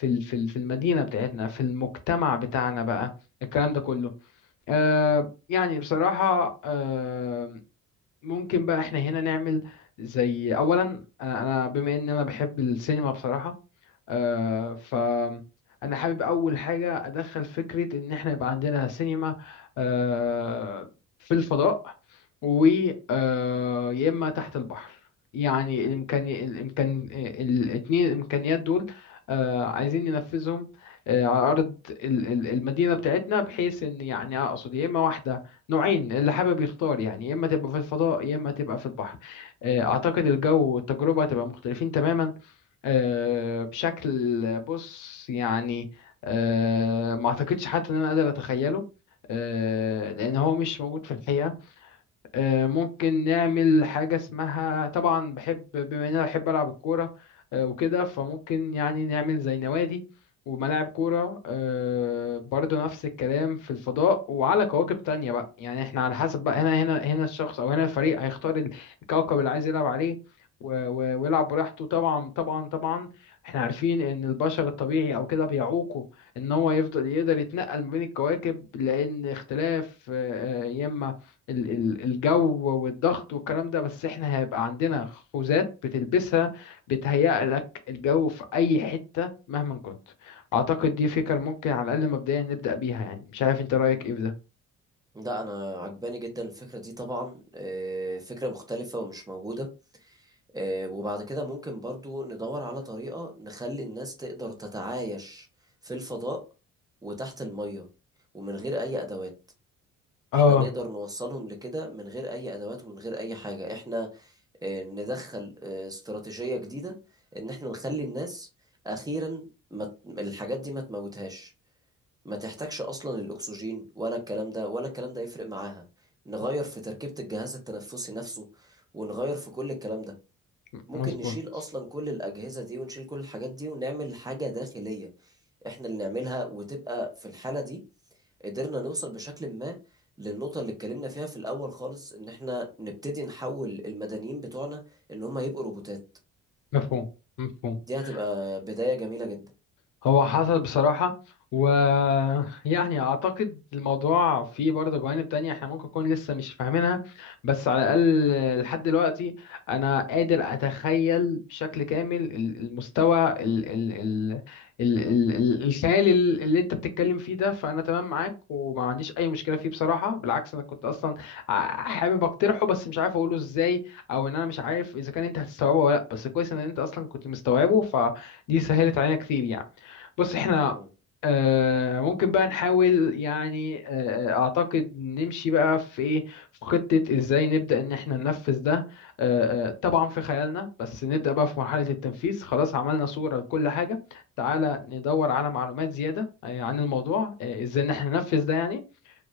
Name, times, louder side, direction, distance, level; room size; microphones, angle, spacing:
voice 1, 0.0-3.1 3.5-4.1 4.7-7.6 8.2-13.5 14.1-15.4 15.8-20.9 21.3-21.9 22.4-25.0 25.3-35.4 35.7-42.3 42.8-45.9 46.2-48.8 49.3-51.5 52.3-57.1 57.5-60.0 60.5-70.2 70.6-73.1 73.4-76.0 76.4-81.1 81.5-85.6 85.9-87.6 87.9-90.0 90.2-94.3 110.3-110.7 130.7-131.3 146.7-147.0 147.4-147.8 150.0-151.1 151.5-166.7 167.0-180.8 181.2-198.8, left 6 dB, 80° left, 0.6 m, -26 dB
voice 2, 95.1-99.7 100.0-100.3 100.5-105.5 105.8-106.4 107.0-107.9 108.3-109.3 110.3-114.3 114.6-116.9 117.3-118.5 118.8-121.5 122.2-125.8 126.2-130.1 130.9-135.1 135.6-137.8 138.4-139.8 140.2-144.8 145.1-146.0 147.9-149.5 180.7-180.9, equal, 10° right, 0.7 m, -34 dB
2.4 x 2.3 x 2.2 m
cardioid pair, 90°, 30 cm